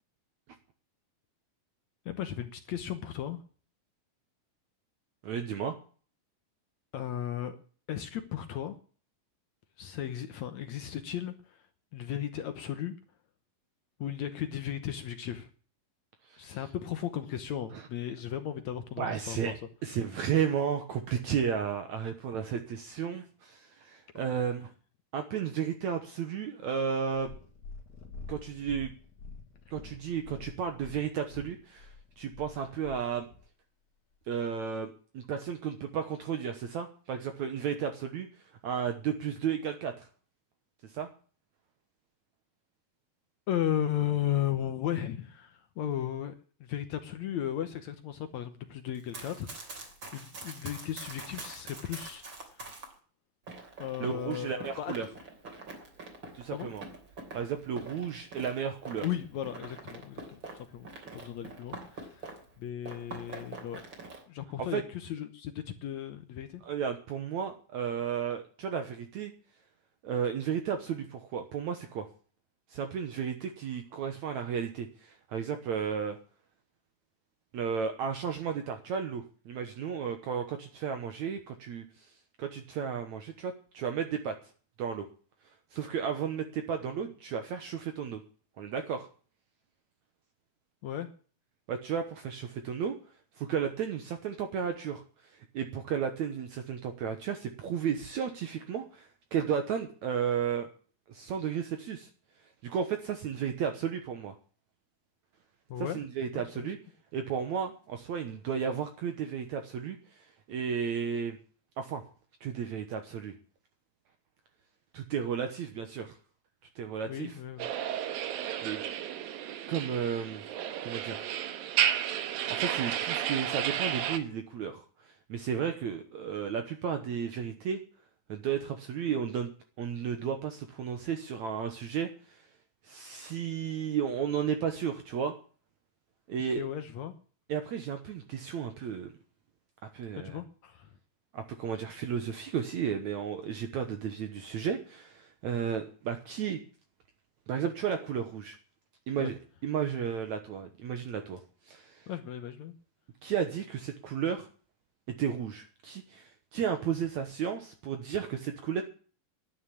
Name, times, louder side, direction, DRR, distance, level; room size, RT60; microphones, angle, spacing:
voice 1, 2.1-3.4 6.9-7.6 7.9-8.8 9.8-11.7 11.9-12.9 14.0-15.5 16.4-19.7 24.2-24.4 29.7-29.8 43.5-52.8 53.8-54.9 56.5-56.7 59.0-60.9 61.1-63.9 64.3-66.6 90.8-91.1 105.7-106.0 106.3-106.7 117.1-117.7 136.6-137.1 140.2-141.0 149.2-149.4 152.1-152.7, left 10 dB, 65° left, 9 dB, 1.9 m, -36 dB
voice 2, 5.2-5.8 16.3-16.6 19.0-19.5 19.8-24.7 25.1-27.3 28.3-28.9 29.7-33.3 34.3-38.3 38.6-40.1 40.8-41.1 54.0-55.1 56.3-56.8 57.3-59.0 64.6-64.8 66.6-69.3 70.0-72.1 72.7-76.2 77.5-82.1 82.4-84.3 84.8-85.1 85.7-88.2 88.6-89.1 91.7-93.0 93.4-95.0 95.5-100.7 101.1-102.1 102.6-104.4 105.9-106.8 107.1-111.4 111.8-112.0 112.4-113.3 114.9-116.2 116.8-117.4 118.6-118.8 119.7-120.4 120.8-121.2 122.5-127.8 128.3-129.5 129.8-132.4 132.8-135.3 136.3-136.6 137.5-139.1 139.9-140.4 141.3-146.6 147.5-148.6 149.1-149.3 149.6-151.4 151.7-152.1 153.2-154.5 155.1-158.8, right 7 dB, 65° right, 7 dB, 2.2 m, -33 dB
Purr, 27.1-33.5 34.2-34.3, left 4 dB, 50° left, 3.2 m, -47 dB
Run, 48.9-52.9 53.5-62.6 62.8-64.2, right 3 dB, 35° right, 3.6 m, -45 dB
sound 1, 117.6-124.2, right 10 dB, 90° right, 2.8 m, -32 dB
11.5 x 9.6 x 8.6 m, 0.42 s
omnidirectional pair, 4.1 m